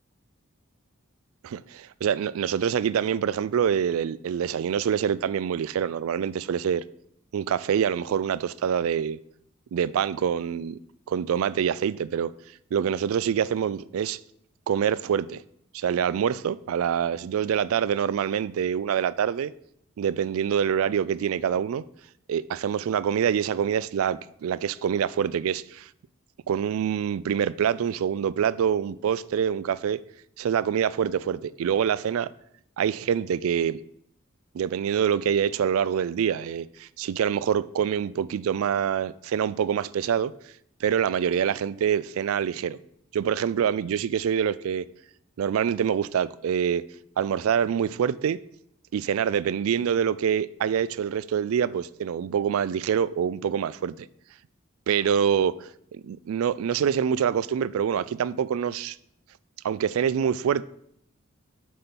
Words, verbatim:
O sea, no- nosotros aquí también, por ejemplo, el, el- el desayuno suele ser también muy ligero. Normalmente suele ser un café y a lo mejor una tostada de, de pan con, con tomate y aceite, pero lo que nosotros sí que hacemos es comer fuerte. O sea, el almuerzo a las dos de la tarde, normalmente una de la tarde, dependiendo del horario que tiene cada uno, eh, hacemos una comida y esa comida es la, la que es comida fuerte, que es con un primer plato, un segundo plato, un postre, un café. Esa es la comida fuerte, fuerte. Y luego en la cena hay gente que, dependiendo de lo que haya hecho a lo largo del día, eh, sí que a lo mejor come un poquito más, cena un poco más pesado, pero la mayoría de la gente cena ligero. Yo, por ejemplo, a mí, yo sí que soy de los que normalmente me gusta eh, almorzar muy fuerte y cenar, dependiendo de lo que haya hecho el resto del día, pues ceno un poco más ligero o un poco más fuerte. Pero no, no suele ser mucho la costumbre, pero bueno, aquí tampoco nos, aunque cenes muy fuerte,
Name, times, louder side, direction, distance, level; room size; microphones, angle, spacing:
voice 1, 1.4-6.8 7.3-9.2 9.7-10.8 11.1-12.3 12.7-14.2 14.7-15.4 15.7-19.5 20.0-21.8 22.3-25.9 26.5-30.0 30.4-32.3 32.8-33.8 34.5-40.3 40.8-42.8 43.1-44.8 45.4-46.8 47.2-48.4 48.9-54.1 54.9-55.5 55.9-59.0 59.6-60.6, right 8 dB, 75° right, 0.3 m, -25 dB
7.7 x 4.4 x 5.3 m
head